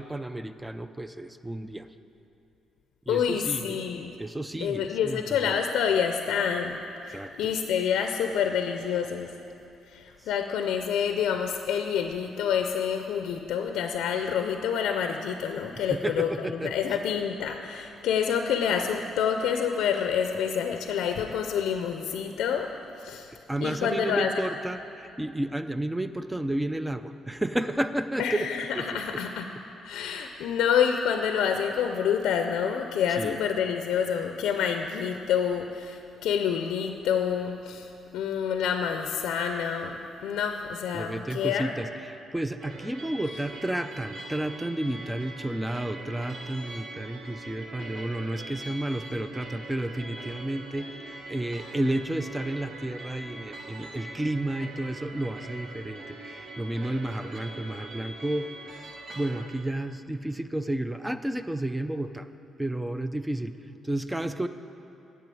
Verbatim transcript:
Panamericano pues es mundial. Y Uy, eso sí, sí. Eso sí. Eso, y esos cholados todavía están. Exacto. Y ustedes súper deliciosos. O sea, con ese, digamos, el hielito, ese juguito, ya sea el rojito o el amarillito, ¿no? Que le colocan esa tinta. Que eso que le da su toque súper especial el choladito con su limoncito. Además, a mí no me importa, y, y a mí no me importa dónde viene el agua. No, y cuando lo hacen con frutas, ¿no? Queda súper sí. delicioso. Que manguito, que lulito, mmm, la manzana. No, o sea, le meten queda... cositas. Pues aquí en Bogotá tratan, tratan de imitar el cholado, tratan de imitar inclusive el pan de bono. No es que sean malos, pero tratan, pero definitivamente eh, el hecho de estar en la tierra y en el, en el clima y todo eso lo hace diferente. Lo mismo el majar blanco, el majar blanco, bueno, aquí ya es difícil conseguirlo. Antes se conseguía en Bogotá, pero ahora es difícil. Entonces cada vez que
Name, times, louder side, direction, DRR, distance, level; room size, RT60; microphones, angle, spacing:
voice 1, 0.0-1.9 3.1-3.8 4.2-5.5 7.1-7.5 15.9-16.7 23.5-28.5 28.7-29.0 33.2-33.4 40.9-62.3 62.6-63.5 63.8-64.5, right 1 dB, 10° right, 11 dB, 0.4 m, -32 dB
voice 2, 3.1-4.2 4.6-9.3 9.9-23.3 23.6-24.4 28.2-29.5 29.8-41.7, left 7 dB, 85° left, 6 dB, 0.5 m, -28 dB
sound 1, 42.6-59.5, right 2 dB, 55° right, 1.0 m, -42 dB
9.1 x 7.1 x 7.6 m, 2.8 s
cardioid pair, 90°, 0 cm